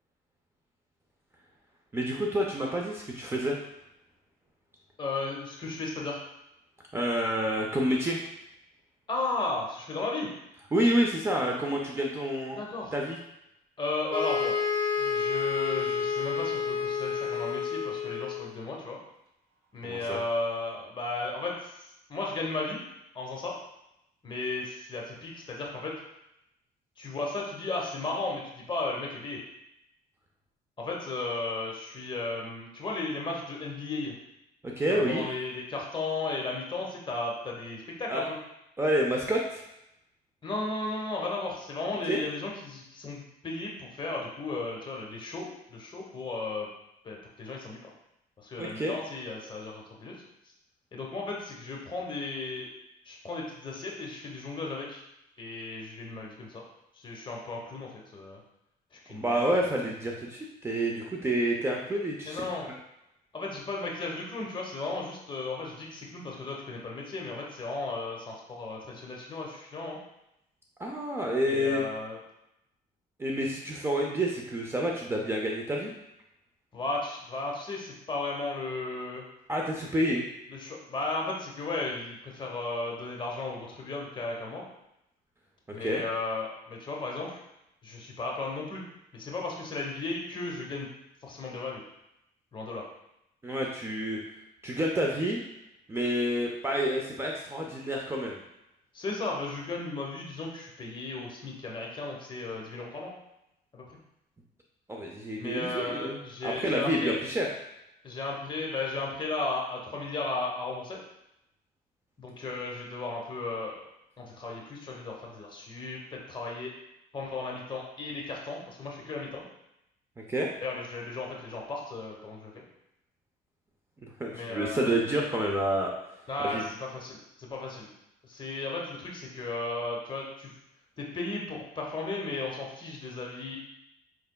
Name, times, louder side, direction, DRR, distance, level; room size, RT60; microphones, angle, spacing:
voice 1, 1.9-3.6 6.9-8.2 10.7-12.6 12.9-13.2 19.8-20.2 34.6-35.2 38.1-38.2 38.8-39.6 42.1-42.2 48.6-48.9 59.1-62.4 62.7-62.8 70.8-71.8 73.2-75.9 79.5-80.3 85.7-86.0 93.4-94.2 94.6-95.4 95.9-98.4 104.9-107.5 120.3-120.5 124.0-125.9 126.4-126.6, equal, 15° right, -1 dB, 0.4 m, -29 dB
voice 2, 5.0-6.2 9.1-10.3 12.5-12.9 13.8-14.6 14.9-19.0 19.7-22.8 23.1-23.6 24.2-26.0 27.0-29.4 30.8-34.2 34.9-38.2 40.4-46.7 47.0-47.9 48.4-50.2 50.9-52.7 53.0-55.0 55.4-56.6 56.9-58.4 59.0-59.7 62.3-62.7 63.3-70.0 71.5-72.2 76.7-79.2 80.5-84.6 85.7-87.4 87.8-88.8 89.1-90.9 91.2-91.8 92.5-92.8 98.9-103.1 103.7-104.0 105.4-107.2 108.0-111.0 112.2-113.8 114.2-116.7 117.1-119.5 120.6-122.6 124.3-124.9 126.3-127.9 128.2-130.5 131.0-133.6, left 3 dB, 30° left, -1 dB, 0.9 m, -35 dB
sound 1, 14.1-18.5, left 6 dB, 65° right, 0.8 m, -29 dB
4.6 x 3.3 x 2.2 m, 0.85 s
cardioid pair, 110°, 17 cm